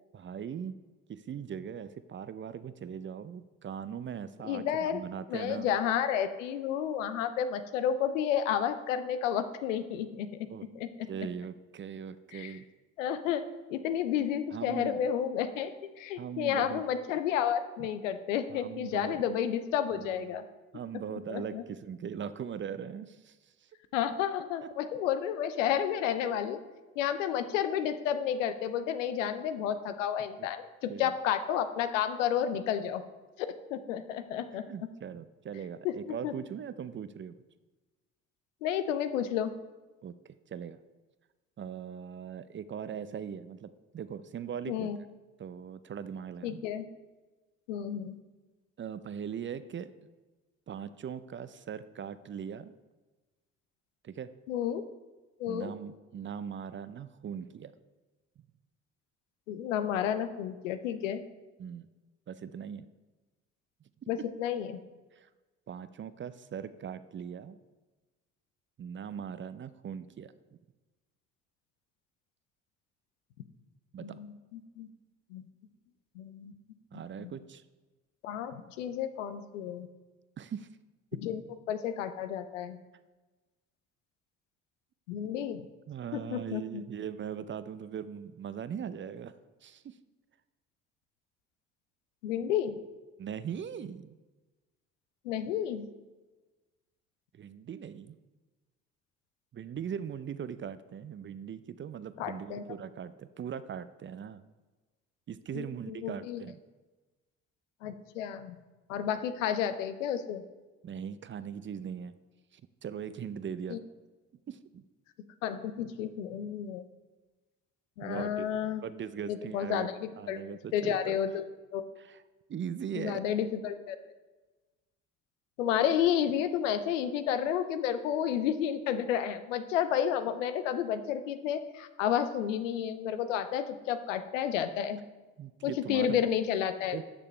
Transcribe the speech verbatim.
भाई किसी जगह ऐसे पार्क वार्क में चले जाओ, कानों में ऐसा आके इधर बनाते हैं मैं ना। जहाँ रहती हूँ वहां पे मच्छरों को भी ये आवाज करने का वक्त नहीं है। Okay okay okay. इतनी बिजी शहर में हम हूँ मैं कि हम यहाँ पे बहुत मच्छर भी आवाज नहीं करते कि हम जाने बहुत दो भाई डिस्टर्ब हो जाएगा। हम बहुत अलग किस्म के इलाकों में रह रहे हैं। वही बोल रही हूँ, मैं शहर में रहने वाली हूँ। यहाँ पे मच्छर भी डिस्टर्ब नहीं करते, बोलते नहीं जानते बहुत थका हुआ इंसान है, ओके, चुपचाप काटो अपना काम करो और निकल जाओ। चलो चलेगा। एक और पूछूं या तुम पूछ रही हो कुछ? नहीं तुम ही पूछ लो। ओके चलेगा। अ, एक और ऐसा ही है, मतलब देखो सिंबॉलिक होता हम्म। है तो थोड़ा दिमाग ठीक लगाना। है। हम्म। अ, पहेली है कि पांचों का सर काट लिया, ठीक है, हम्म। ना हम्म। ना मारा ना खून किया। ना मारा ना खून किया, ठीक है। हम्म, बस इतना ही है। बस इतना ही है। पांचों का सर काट लिया, ना मारा ना खून किया। बताओ। आ रहा है कुछ? पांच चीजें कौन सी है जिनको ऊपर से काटा जाता है? भिंडी। हाँ, ये ये मैं बता दूं तो फिर मजा नहीं आ जाएगा। भिंडी। नहीं, नहीं। भिंडी नहीं। भिंडी की सिर्फ मुंडी थोड़ी काटते हैं, भिंडी की तो मतलब भिंडी को काटते तो हैं। पूरा काटते हैं, पूरा काटते हैं ना। इसकी सिर्फ मुंडी भिंडी काटते है। हैं। अच्छा। और बाकी खा जाते हैं क्या उसे? नहीं, खाने की चीज नहीं है। चलो एक हिंट दे दिया। ठीक, खाने की चीज नहीं है। बहुत डिस, हाँ। बहुत ये तो डिसगस्टिंग बहुत है, ज्यादा अगर डिफिकल्ट खाने का पूछते सोचो जा रहे तो। हो तुम तो। इजी है। ज्यादा डिफिकल्ट कर रहे हो। तुम्हारे लिए इजी है, तुम ऐसे इजी कर रहे हो कि मेरे को वो इजी नहीं लग रहा है। मच्छर भाई, हम मैंने कभी मच्छर की से आवाज सुनी नहीं है, मेरे को तो आता है चुपचाप काटता है जाता है। ये कुछ तीर तुम्हारा, बिर नहीं चलाता है।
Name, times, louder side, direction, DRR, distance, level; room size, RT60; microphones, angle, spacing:
voice 1, 0.1-0.8 1.1-5.7 10.5-10.7 11.1-12.6 14.5-15.0 16.2-16.8 17.8-17.9 18.5-19.2 19.9-20.4 20.7-23.4 23.6-23.7 24.6-24.7 27.3-27.4 30.4-30.5 30.9-31.1 34.7-37.4 40.0-40.1 40.5-40.8 41.6-44.9 45.4-46.6 48.8-49.9 50.7-52.7 54.0-54.3 55.5-57.7 61.6-61.9 62.3-62.9 64.0-64.1 65.2-65.3 65.7-67.6 68.8-70.3 73.9-74.2 76.9-77.6 80.4-80.7 81.1-81.2 85.9-89.3 89.6-90.0 93.2-94.2 97.3-98.1 99.5-104.4 105.3-106.6 110.8-112.2 112.5-113.8 114.5-114.8 118.0-118.5 118.8-119.9 120.2-121.2 122.0-122.2 122.5-123.2 135.4-136.2 136.9-137.0, right 8 dB, 30° right, 14 dB, 0.5 m, -40 dB
voice 2, 4.4-5.0 5.3-10.3 10.8-11.1 12.3-12.6 13.0-13.4 13.7-20.4 21.3-21.6 23.9-26.6 27.0-33.0 33.4-34.6 35.8-36.3 38.6-39.5 44.7-45.0 46.4-46.9 47.7-48.2 54.5-54.8 55.4-55.7 59.5-61.2 64.1-64.7 74.0-74.3 74.5-74.9 75.3-75.5 76.2-76.5 76.9-77.3 78.2-79.9 81.2-81.4 81.7-82.8 85.1-85.6 86.1-86.8 92.2-92.8 95.2-95.9 102.2-102.6 105.5-106.4 107.8-108.6 108.9-110.4 113.7-113.8 115.4-116.8 118.0-118.8 119.3-120.4 120.7-121.8 122.9-124.0 125.6-135.0 135.6-137.0, left 9 dB, 80° left, 11 dB, 0.6 m, -31 dB
12.0 x 6.7 x 3.2 m, 1.2 s
figure-of-eight pair, 45°, 37 cm